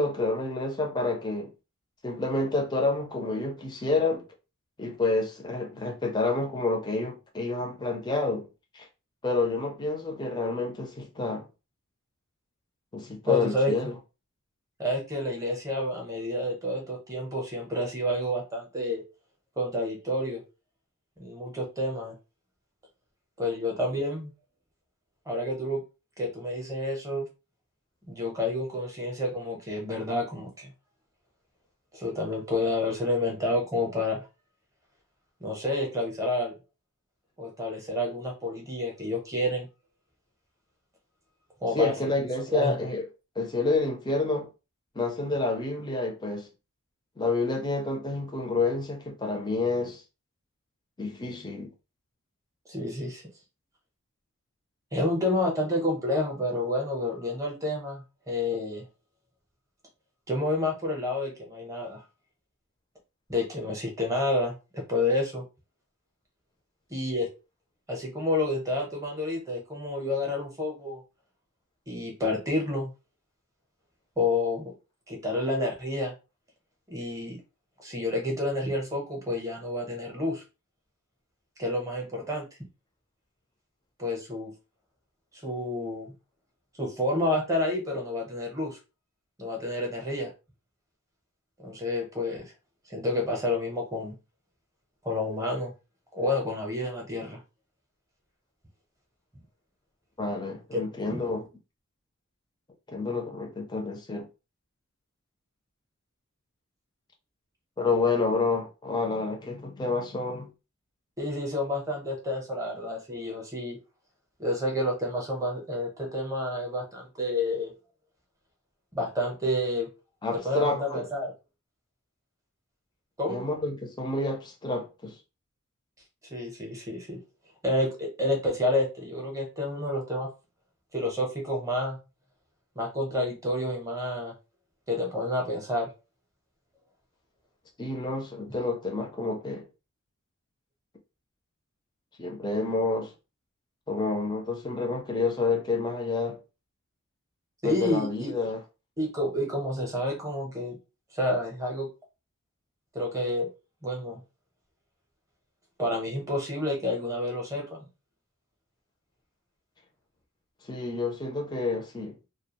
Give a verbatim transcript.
crear una iglesia para que simplemente actuáramos como ellos quisieran y pues re- respetáramos como lo que ellos, ellos han planteado. Pero yo no pienso que realmente exista, exista Pero tú del sabes, cielo. sabes que la iglesia a medida de todos estos tiempos siempre ha sido algo bastante contradictorio en muchos temas. Pues yo también, ahora que tú, lo- que tú me dices eso, yo caigo en conciencia como que es verdad, como que eso también puede haberse inventado como para, no sé, esclavizar al- o establecer algunas políticas que ellos quieren, como Sí, para es que la seguir su iglesia, régimen. eh, el cielo y el infierno nacen de la Biblia y pues la Biblia tiene tantas incongruencias que para mí es difícil. Sí, sí, sí. Es un tema bastante complejo, pero bueno, volviendo al tema, eh, yo me voy más por el lado de que no hay nada, de que no existe nada después de eso. Y eh, así como lo que estaba tomando ahorita, es como yo agarrar un foco y partirlo o quitarle la energía. Y si yo le quito la energía al foco, pues ya no va a tener luz, que es lo más importante. Pues su, su, su forma va a estar ahí, pero no va a tener luz, no va a tener energía. Entonces, pues siento que pasa lo mismo con, con los humanos, o bueno, con la vida en la Tierra. Vale, Que, entiendo, entiendo lo que me intentas decir. Pero bueno, bro, ah, la verdad es que estos temas son, sí, sí, son bastante extensos, la verdad. Sí, yo sí, yo sé que los temas son, ba- este tema es bastante, bastante, te pone bastante a abstractos, pensar. ¿Cómo? digamos que son muy abstractos. Sí, sí, sí, sí. En, en especial este, yo creo que este es uno de los temas filosóficos más, más contradictorios y más que te ponen a pensar. Sí, no, son de los temas como que siempre hemos, como nosotros siempre hemos querido saber qué hay más allá, pues, de la Sí, y, vida. y, co- y como se sabe, como que, o sea, es algo, creo que, bueno, para mí es imposible que alguna vez lo sepan. Sí, yo siento que sí.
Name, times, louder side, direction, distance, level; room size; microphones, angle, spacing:
voice 1, 0.0-1.5 2.0-4.2 4.8-8.5 8.7-8.9 9.2-11.5 12.9-13.9 41.7-43.0 43.4-44.5 45.0-46.5 47.2-50.0 51.0-51.7 100.2-101.5 102.9-104.3 107.8-110.5 120.2-121.1 123.3-125.2 137.8-139.6 142.2-143.1 143.9-146.4 147.6-148.6 160.7-162.1, left 3 dB, 20° left, 0.4 m, -29 dB
voice 2, 13.3-13.9 14.8-19.0 19.6-20.4 21.2-22.2 23.4-24.3 25.3-25.8 26.2-27.3 28.1-30.7 31.9-34.2 35.4-36.5 37.4-39.7 41.6-42.1 42.4-42.9 52.7-53.2 54.9-58.9 60.3-62.0 63.3-65.4 66.9-67.3 67.9-71.0 71.9-72.9 74.2-74.7 75.1-76.1 76.9-77.4 77.8-80.4 81.6-82.5 84.0-84.5 85.3-86.1 86.8-88.8 89.4-90.3 91.6-92.5 92.9-94.1 95.0-95.7 96.1-97.4 100.7-101.2 111.2-113.8 114.4-117.7 118.9-119.9 120.3-121.3 123.2-123.4 126.3-127.2 127.6-130.3 130.9-132.0 132.8-134.3 134.9-135.9 147.6-148.3 149.0-150.8 151.1-151.9 152.9-153.5 153.8-154.2 155.8-157.9, left 1 dB, 15° right, 0.7 m, -29 dB
2.3 x 2.2 x 2.8 m
head